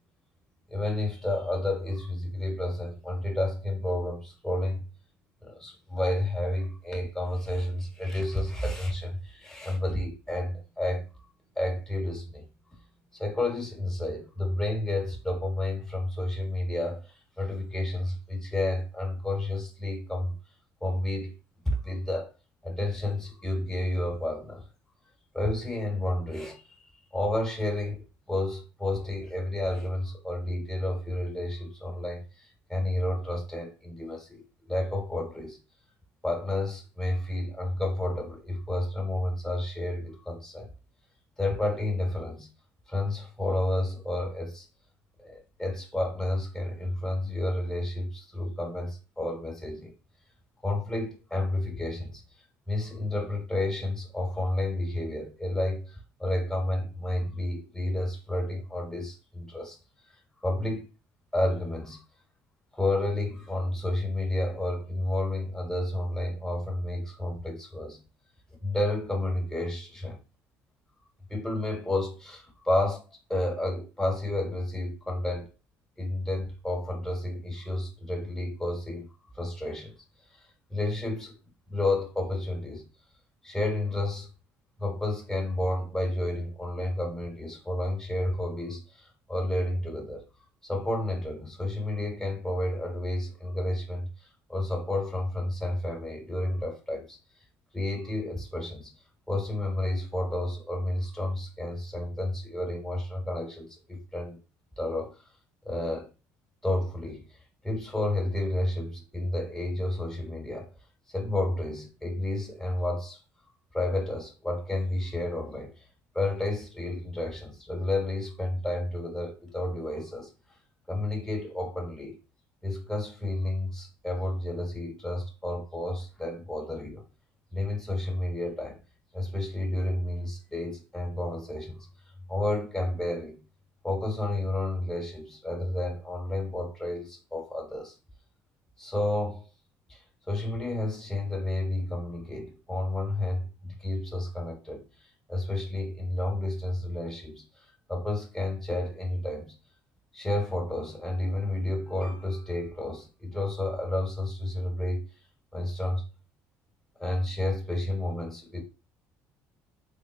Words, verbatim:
even if the other is physically present. Multitasking problems, scrolling uh, while having a conversation reduces attention, empathy, and act, active listening. Psychologist insight: the brain gets dopamine from social media notifications, which can unconsciously com- compete with the attentions you gave your partner. Privacy and boundaries. Oversharing, post, posting every argument or detail of your relationships online can erode trust and intimacy. Lack of boundaries. Partners may feel uncomfortable if personal moments are shared with consent. Third party interference. Friends, followers, or ex partners can influence your relationships through comments or messaging. Conflict amplifications. Misinterpretations of online behavior. A like or a comment might be read as flirting or disinterest. Public arguments. Quarreling on social media or involving others online often makes conflicts worse. Indirect communication. People may post past, uh, ag- passive-aggressive content intent of addressing issues directly causing frustrations. Relationships growth opportunities. Shared interests. Couples can bond by joining online communities, following shared hobbies, or learning together. Support network. Social media can provide advice, encouragement, or support from friends and family during tough times. Creative expressions. Posting memories, photos, or milestones can strengthen your emotional connections if done thorough, uh, thoughtfully. Tips for healthy relationships in the age of social media. Set boundaries, agrees and what's private as what can be shared online. Prioritize real interactions. Regularly spend time together without devices. Communicate openly. Discuss feelings about jealousy, trust, or posts that bother you. Limit social media time, especially during meals, dates, and conversations. Avoid comparing. Focus on your own relationships rather than online portrayals of others. So, social media has changed the way we communicate. On one hand, it keeps us connected, especially in long distance relationships. Couples can chat anytime, share photos, and even video call to stay close. It also allows us to celebrate milestones and share special moments with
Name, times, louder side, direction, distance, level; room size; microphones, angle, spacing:
voice 1, 0.7-4.8 5.4-11.1 11.5-12.5 13.1-20.3 20.8-21.3 21.6-22.3 22.6-24.6 25.3-26.7 27.1-34.4 34.7-35.6 36.2-40.7 41.4-42.5 42.9-44.7 45.2-49.9 50.6-52.2 52.7-59.8 60.4-60.9 61.3-62.0 62.7-68.0 68.6-70.2 71.3-75.5 76.0-79.1 79.3-79.9 80.7-81.4 81.7-82.9 83.4-84.3 84.8-90.2 90.6-97.2 97.7-98.9 99.3-104.4 104.8-105.2 105.6-106.1 106.6-107.3 107.6-110.7 111.1-113.2 113.7-115.9 116.1-120.3 120.9-122.2 122.6-127.0 127.5-128.8 129.1-131.9 132.3-133.4 133.8-138.0 138.8-139.5 139.9-144.8 145.3-149.5 150.1-155.0 155.5-156.0 157.0-158.6, left 1 dB, 5° left, 1.3 m, -31 dB
3.8 x 3.3 x 2.4 m
cardioid pair, 95°, 7 cm